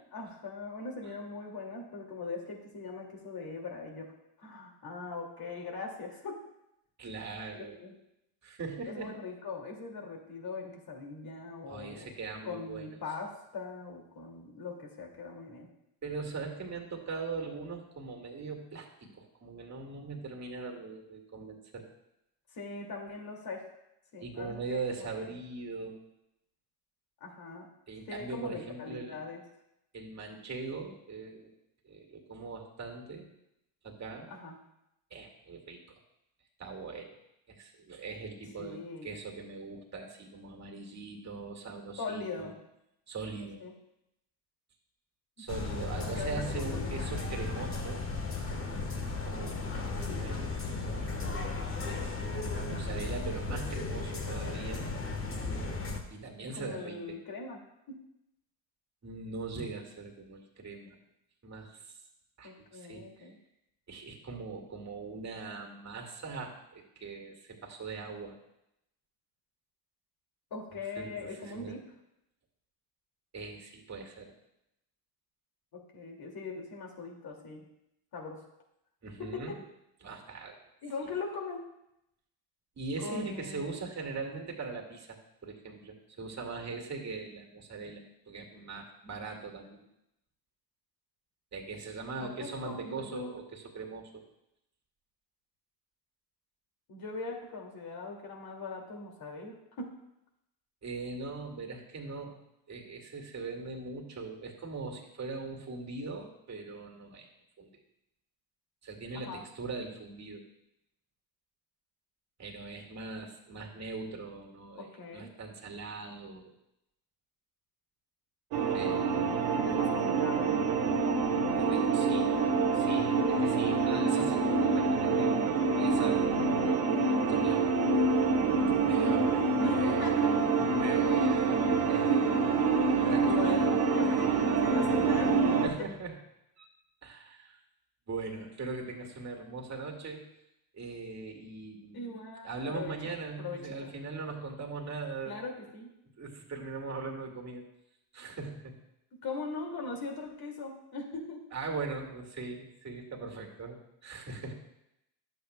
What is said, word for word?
Ajá, bueno, serían muy buenas, pero como es que aquí se llama queso de hebra, y yo, ah, ok, gracias. Claro. Es muy rico, ese derretido en quesadilla Oye, se o quedan muy con buenos. pasta o con lo que sea, queda muy bien. Pero sabes que me han tocado algunos como medio plásticos, como que no, no me terminaron de, de convencer. Sí, también los hay, Y sí, como ahora medio que como, desabrido. ajá, En sí hay cambio, como por de ejemplo, el, calidades, el manchego, eh, que lo como bastante acá, ajá, es muy rico, está bueno. Es, es el tipo de queso sí, que me gusta, así como amarillito, sólido, sabrosito, sí, sólido, sí, sólido. Acá se hace un queso cremoso, como con mozzarella, pero más cremoso todavía, y también se como el derrite. crema, No llega a ser como el crema, es más, ay, ok, no sé, ok, es, es como, como una masa que se pasó de agua. ok, No sé, no es sé como si un dip, me... Eh, sí, puede ser. ok, sí, sí, más jodito, sí, sabroso. Ujú. Ajá, ¿Y con qué lo sí. comen? Y ese es Con, el que se usa generalmente para la pizza, por ejemplo. Se usa más ese que la mozzarella, porque es más barato también. De que se llama ¿a queso poco? mantecoso o queso cremoso. Yo hubiera considerado que era más barato el mozzarella. Eh, no, verás que no. E- ese se vende mucho. Es como si fuera un fundido, pero no es un fundido. O sea, tiene la Ajá, textura del fundido, pero es más, más neutro, no ok. es, no es tan salado. Eh, Es más equilibrado. es rico, sí, sí, es que sí, ah, sí, sí, exactamente. Esa, Antonio, me, me, me voy a, eh, ir a comer. Bueno, vas a ir a cenar. Bueno, espero que tengas una hermosa noche eh, y Igual, hablamos provecho, mañana. Al provechito. final no nos contamos nada, Claro que sí. terminamos hablando de comida. ¿Cómo no? Conocí otro queso. Ah, bueno, sí, sí, está perfecto.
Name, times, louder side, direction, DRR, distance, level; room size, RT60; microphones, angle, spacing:
voice 1, 0.0-4.1 4.4-6.4 7.5-8.0 8.9-12.1 12.4-15.7 22.5-23.6 24.1-25.3 27.2-27.7 28.1-29.4 34.3-34.6 38.6-39.2 42.0-42.6 43.3-43.7 45.4-45.8 46.2-47.3 56.5-57.6 57.9-58.0 62.4-63.4 70.5-71.8 75.7-77.7 78.1-78.4 79.2-79.6 80.8-81.6 83.0-83.7 92.2-93.3 96.9-99.9 109.3-109.4 114.8-115.3 119.6-120.7 129.6-130.5 133.2-135.7 141.9-143.9 145.2-145.9 149.2-151.4, left 3 dB, 45° left, 1 dB, 2.3 m, -40 dB
voice 2, 7.0-7.8 8.4-9.1 11.7-13.0 16.0-21.9 24.2-26.0 27.9-29.2 29.9-31.5 31.8-33.3 33.8-34.3 35.1-35.8 36.6-37.1 37.5-42.5 43.1-43.6 45.4-48.0 49.2-49.6 49.9-50.5 51.9-54.9 56.1-57.2 59.0-61.0 61.4-62.0 62.4-63.3 63.9-68.4 71.0-71.8 73.3-74.3 79.0-79.6 80.0-80.6 82.8-89.8 91.5-94.2 100.8-102.4 102.7-107.3 107.6-107.8 108.8-110.4 112.4-116.5 118.7-119.1 119.7-119.8 121.6-122.3 122.7-127.8 128.6-133.6 135.6-136.2 136.6-136.7 137.0-137.6 138.1-140.2 140.7-142.2 142.4-145.4 146.2-147.6 148.1-148.8 151.5-154.5, right 4 dB, 35° right, 1 dB, 2.1 m, -41 dB
sound 1, 45.5-56.0, left 3 dB, 25° left, 1.3 m, -35 dB
sound 2, 118.5-135.7, right 4 dB, 70° right, 1.4 m, -26 dB
11.5 x 7.9 x 2.2 m, 0.84 s
hypercardioid pair, 75°, 50 cm